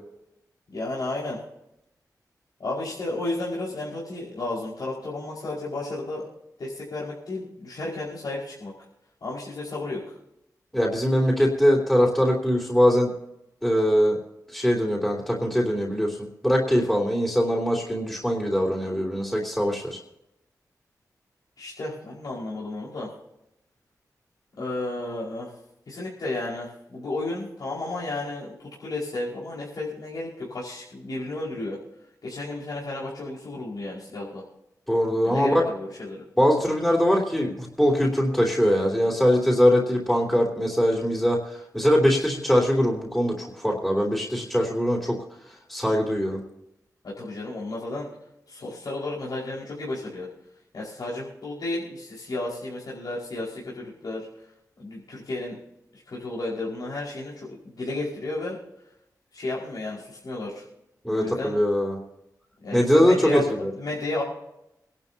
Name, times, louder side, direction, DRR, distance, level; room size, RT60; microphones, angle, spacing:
voice 1, 0.7-1.4 2.6-6.2 6.6-8.7 9.2-10.1 21.6-23.1 24.6-25.5 25.9-31.8 32.2-34.4 35.2-36.2 47.0-48.1 48.5-50.3 50.7-54.3 54.8-55.6 55.9-58.6 59.3-60.6 61.1-61.6 62.6-64.2, left 2 dB, 70° left, -5 dB, 5.2 m, -33 dB
voice 2, 10.7-13.1 13.6-14.2 14.5-20.0 34.9-35.7 36.4-45.2 45.7-46.4 61.0-62.0 62.7-63.7, equal, 5° left, -2 dB, 3.4 m, -22 dB
25.0 x 11.5 x 2.9 m, 0.85 s
cardioid pair, 60°, 7 cm